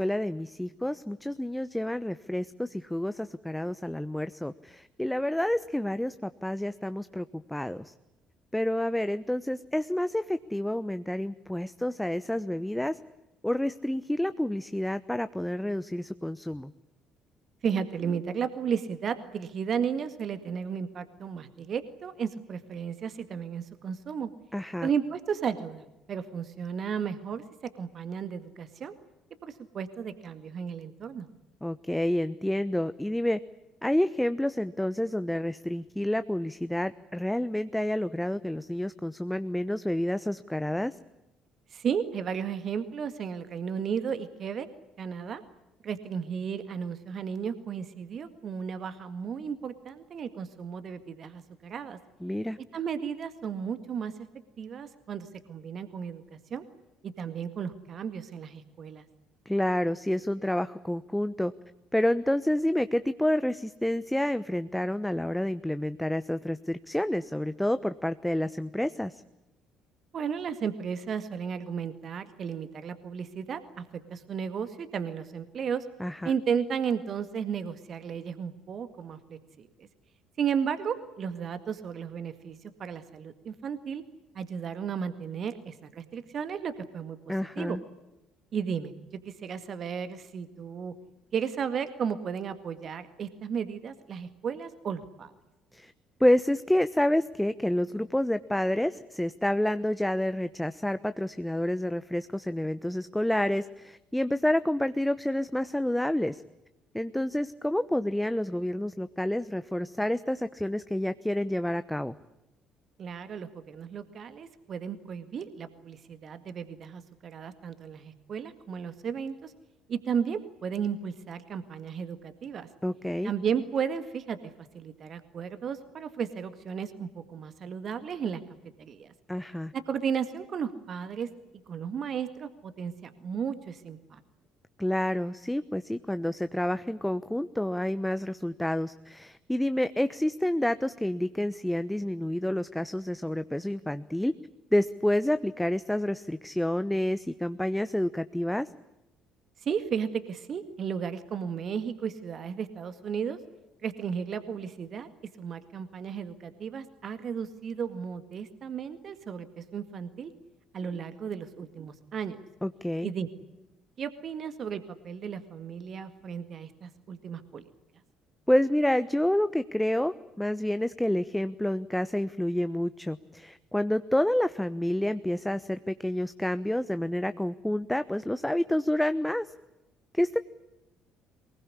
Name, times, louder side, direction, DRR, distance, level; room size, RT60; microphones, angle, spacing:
voice 1, 0.0-7.9 8.5-13.0 13.4-16.7 24.5-24.9 31.6-33.4 33.8-41.0 52.2-52.6 59.5-61.5 61.9-69.2 76.0-76.3 87.3-87.8 95.7-95.9 96.2-106.4 106.9-112.1 122.8-123.3 129.3-129.7 134.8-144.3 144.7-148.7 162.6-163.1 168.5-179.5 180.1-180.4, left 1 dB, 5° left, 12 dB, 1.0 m, -29 dB
voice 2, 17.6-24.3 24.8-27.4 27.8-28.9 29.4-31.3 41.7-44.7 45.0-45.4 45.8-52.0 52.7-54.1 54.6-56.7 57.0-59.1 70.1-75.9 76.2-79.9 80.4-84.0 84.4-87.8 88.5-90.9 91.3-95.3 113.0-119.5 119.9-122.7 123.2-128.4 128.8-129.1 129.7-131.3 131.7-134.2 149.6-153.4 153.8-155.1 155.4-160.3 160.7-162.5 163.0-163.3 164.0-167.7, right 7 dB, 45° right, 10 dB, 1.9 m, -34 dB
23.5 x 21.5 x 9.8 m, 0.98 s
figure-of-eight pair, 50°, 0 cm